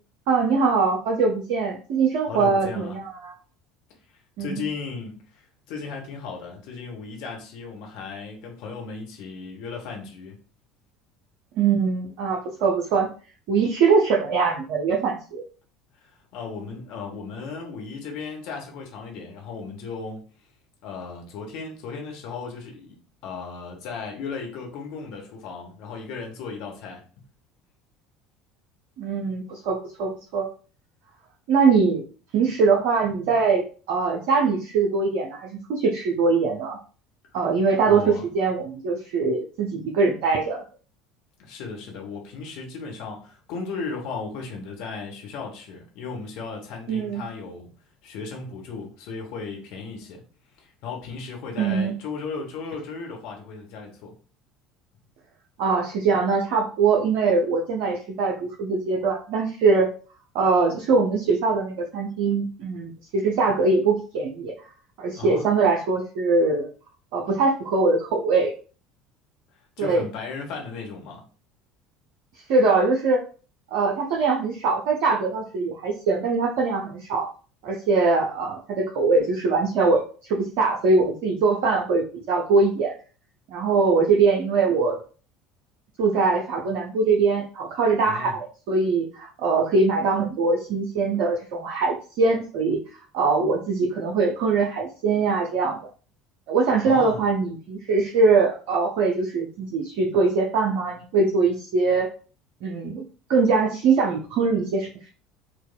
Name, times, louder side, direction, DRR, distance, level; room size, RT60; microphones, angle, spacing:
voice 1, 0.3-3.3 4.4-4.6 11.6-13.1 13.5-15.4 29.0-30.5 31.5-32.0 32.3-36.8 37.3-40.6 46.9-47.2 51.6-51.9 55.6-59.9 60.3-64.5 65.0-66.7 67.1-68.5 69.8-70.1 72.5-73.2 73.7-77.3 77.6-82.9 83.5-85.0 86.0-92.8 93.1-95.8 96.5-102.1 102.6-103.0 103.3-105.1, right 4 dB, 60° right, 0 dB, 0.5 m, -22 dB
voice 2, 2.2-3.0 4.4-10.4 16.0-20.2 20.8-23.0 23.2-27.0 37.8-38.3 41.4-47.7 48.0-50.2 50.6-54.1 65.1-65.5 69.8-71.2 88.0-88.3 96.8-97.3, left 4 dB, 60° left, 1 dB, 1.0 m, -36 dB
4.1 x 2.3 x 2.3 m, 0.39 s
figure-of-eight pair, 65°, 0 cm